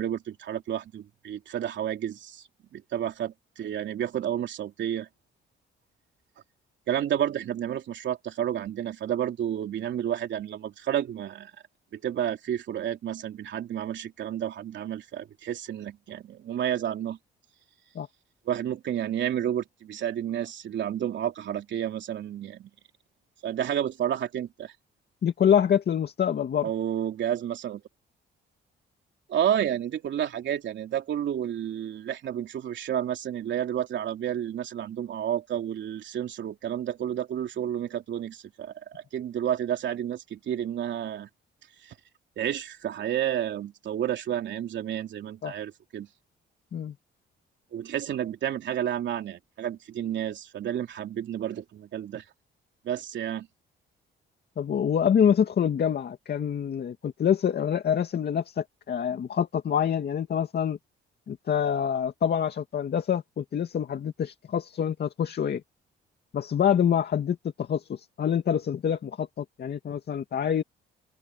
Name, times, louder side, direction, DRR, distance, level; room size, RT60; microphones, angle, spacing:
voice 1, 0.0-5.1 6.9-11.5 11.9-17.2 18.4-22.7 23.4-24.7 26.6-27.8 29.3-41.3 41.8-41.9 42.4-46.1 47.7-52.2 52.8-53.5, right 10 dB, 70° right, 3.1 m, -31 dB
voice 2, 25.2-26.7 45.4-45.5 46.7-46.9 54.6-60.8 61.3-65.6 66.3-70.6, left 8 dB, 55° left, 2.3 m, -26 dB
open air
cardioid pair, 90°, 20 cm